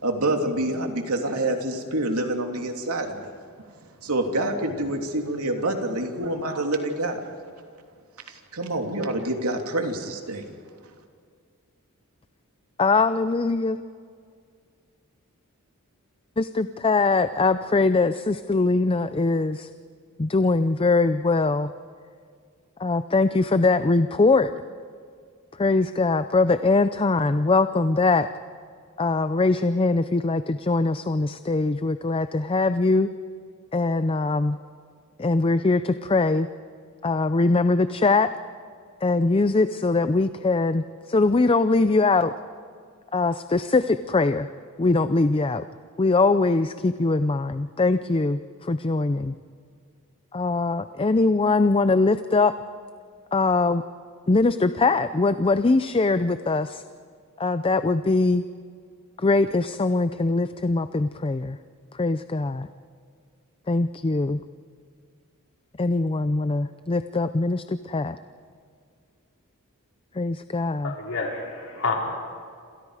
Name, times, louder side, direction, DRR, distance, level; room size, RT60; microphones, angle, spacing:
voice 1, 0.0-3.3 4.0-7.2 8.3-10.4, right 1 dB, 85° right, 3 dB, 2.9 m, -27 dB
voice 2, 12.8-13.8 16.4-19.7 20.2-21.7 22.8-24.5 25.6-28.3 29.0-33.1 33.7-34.6 35.2-36.5 37.0-38.3 39.0-42.3 43.1-44.5 44.8-45.6 46.0-49.3 50.3-52.6 53.3-53.8 54.3-56.8 57.4-58.4 59.2-61.6 61.9-62.7 63.7-64.4 65.8-68.2 70.1-71.0, left 3 dB, 25° left, 12 dB, 0.5 m, -22 dB
voice 3, 70.8-71.9, left 4 dB, 65° left, -1 dB, 4.8 m, -28 dB
28.0 x 28.0 x 4.9 m, 2.1 s
head